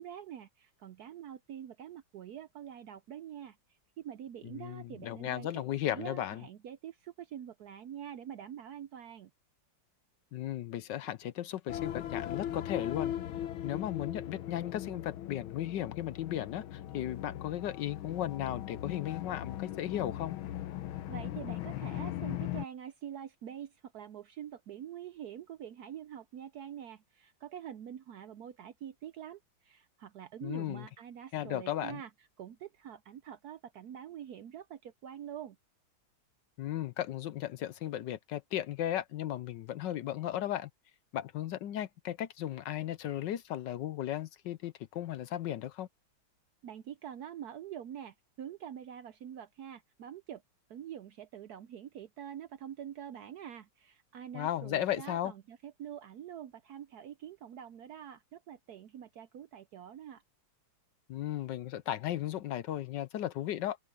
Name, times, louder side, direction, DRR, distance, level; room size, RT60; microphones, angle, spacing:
voice 1, 0.0-3.6 4.0-9.3 21.1-32.1 32.4-35.6 46.6-50.4 50.7-60.2, right 9 dB, 70° right, 1.0 m, -45 dB
voice 2, 4.4-6.4 10.3-13.1 13.6-20.4 30.4-30.8 31.3-32.0 36.6-40.7 41.1-45.9 54.3-55.3 61.1-63.8, left 12 dB, 70° left, 1.3 m, -36 dB
sound 1, 11.7-22.6, left 12 dB, 90° left, 1.6 m, -39 dB
open air
omnidirectional pair, 2.2 m